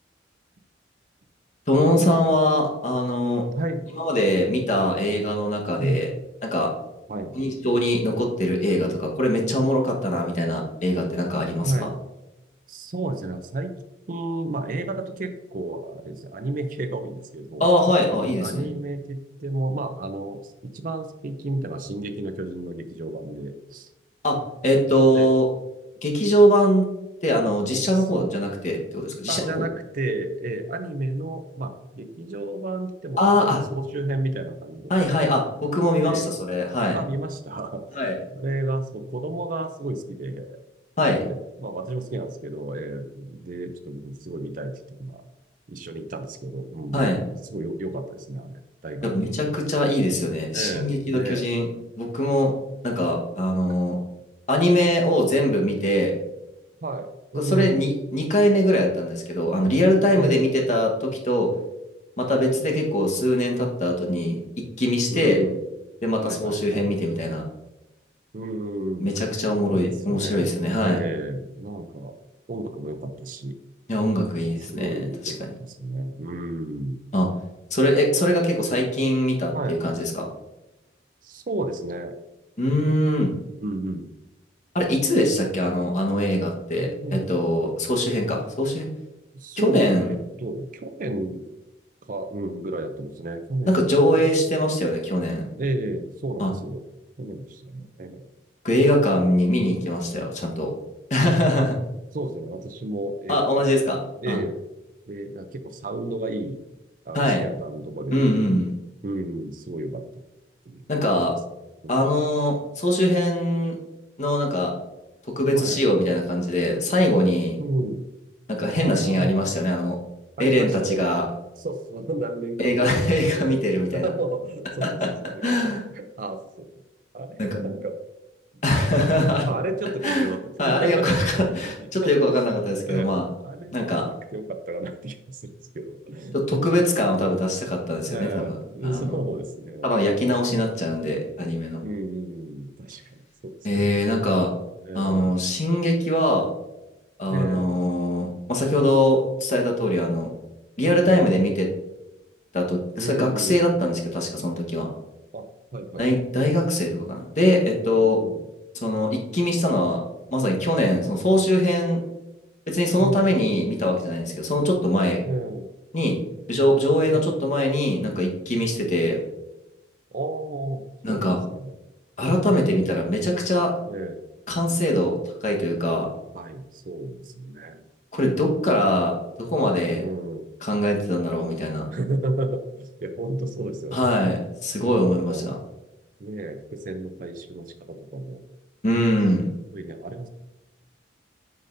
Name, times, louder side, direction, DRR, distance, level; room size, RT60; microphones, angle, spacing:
voice 1, 1.7-3.4 3.9-6.1 6.4-6.7 7.3-11.9 17.6-18.6 24.2-24.4 24.6-25.5 26.0-26.9 27.2-29.6 33.2-33.6 34.9-37.0 37.9-38.2 41.0-41.2 46.9-47.2 49.0-51.7 52.0-52.5 52.8-54.0 54.5-56.1 57.4-61.5 62.2-65.4 66.0-67.4 69.0-71.0 73.9-74.9 77.1-77.3 77.7-80.3 82.6-83.3 84.7-88.9 89.6-90.1 93.7-95.5 96.4-96.5 98.6-100.7 101.1-101.7 103.3-104.0 104.3-104.4 107.1-107.4 108.1-108.7 110.9-111.4 111.9-113.8 114.2-114.7 115.4-117.6 118.5-120.0 120.4-121.2 122.6-124.1 124.8-125.1 125.4-125.8 127.4-127.6 128.6-129.5 130.0-130.3 130.6-133.3 133.7-134.0 136.3-138.5 138.8-139.1 139.8-141.8 143.6-144.5 144.9-146.5 147.2-150.3 150.8-151.7 152.5-154.9 156.0-158.2 158.7-160.0 160.3-162.0 162.7-165.2 165.9-166.2 166.5-169.2 171.0-171.4 172.2-173.7 174.5-175.1 175.4-176.1 178.1-180.0 180.6-181.9 183.9-185.6 188.8-189.5, left 1 dB, 40° left, 1 dB, 1.2 m, -22 dB
voice 2, 5.8-6.1 7.1-7.4 11.6-11.9 12.7-13.7 14.1-17.7 18.4-23.9 25.1-25.3 27.9-28.4 29.3-34.9 36.0-36.4 36.9-37.8 38.3-40.6 41.1-45.2 45.7-47.1 47.5-49.4 50.5-51.5 56.8-57.9 60.1-60.5 62.2-62.4 65.1-65.7 66.2-66.9 68.3-69.1 69.7-70.5 70.8-72.1 72.5-73.5 74.4-77.0 79.5-79.8 81.2-82.1 83.6-84.1 86.8-87.3 89.3-91.5 92.1-93.9 95.6-96.8 97.2-98.3 101.6-101.7 102.1-103.9 104.2-104.6 105.1-106.6 107.1-108.5 109.0-110.2 110.7-111.2 111.8-112.1 115.5-115.8 117.6-118.0 118.7-119.4 120.4-121.1 121.6-123.4 123.9-124.9 125.2-126.7 127.1-127.9 129.4-131.4 132.0-132.1 132.8-133.1 133.4-136.6 138.1-139.9 141.8-143.9 144.8-145.4 147.3-147.8 151.1-151.4 153.0-153.8 155.3-155.5 155.7-156.3 158.0-158.4 160.8-161.1 163.0-163.4 165.3-165.7 167.1-167.3 168.6-168.9 170.1-171.7 173.9-174.2 176.3-177.8 179.8-180.5 181.9-184.1 184.8-185.6 186.2-188.4 189.7-190.3, right 2 dB, 45° right, 8 dB, 0.5 m, -31 dB
9.5 x 5.2 x 2.6 m, 0.97 s
head